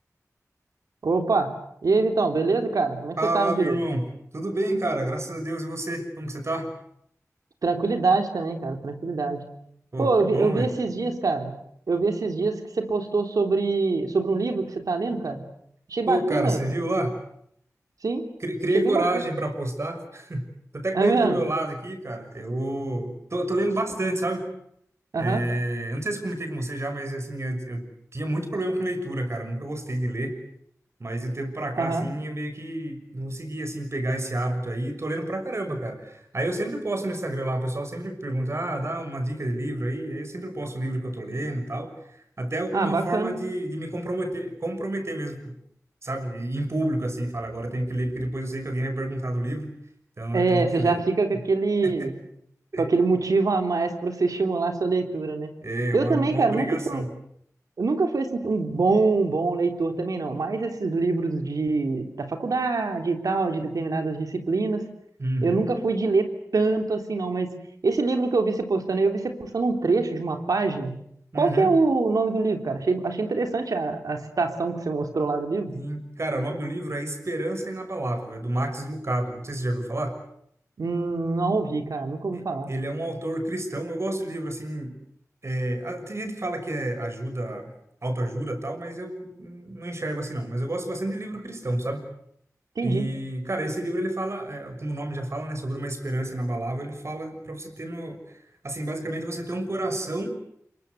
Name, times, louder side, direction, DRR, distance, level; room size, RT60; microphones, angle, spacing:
voice 1, 1.0-3.8 7.6-9.5 10.0-11.5 11.9-15.5 15.9-16.6 18.0-18.2 18.7-19.2 20.9-21.4 25.1-25.4 31.8-32.1 42.7-43.4 50.3-52.1 52.8-55.5 55.9-57.0 57.8-64.9 65.4-67.5 67.8-71.0 71.3-75.7 80.8-82.7 92.8-93.1, right 3 dB, 90° right, 6 dB, 3.5 m, -24 dB
voice 2, 3.2-4.0 4.3-6.7 9.9-10.7 16.1-17.2 18.4-20.5 20.7-24.5 25.2-27.8 28.1-30.4 31.0-45.5 46.0-49.7 50.2-51.0 51.8-52.1 52.7-52.9 55.6-57.1 65.2-65.6 71.3-71.7 75.7-80.2 82.3-84.9 85.4-87.7 88.0-92.0 92.8-100.3, right 1 dB, 50° right, 7 dB, 6.0 m, -29 dB
27.5 x 23.0 x 8.2 m, 0.72 s
wide cardioid pair, 60°, 6 cm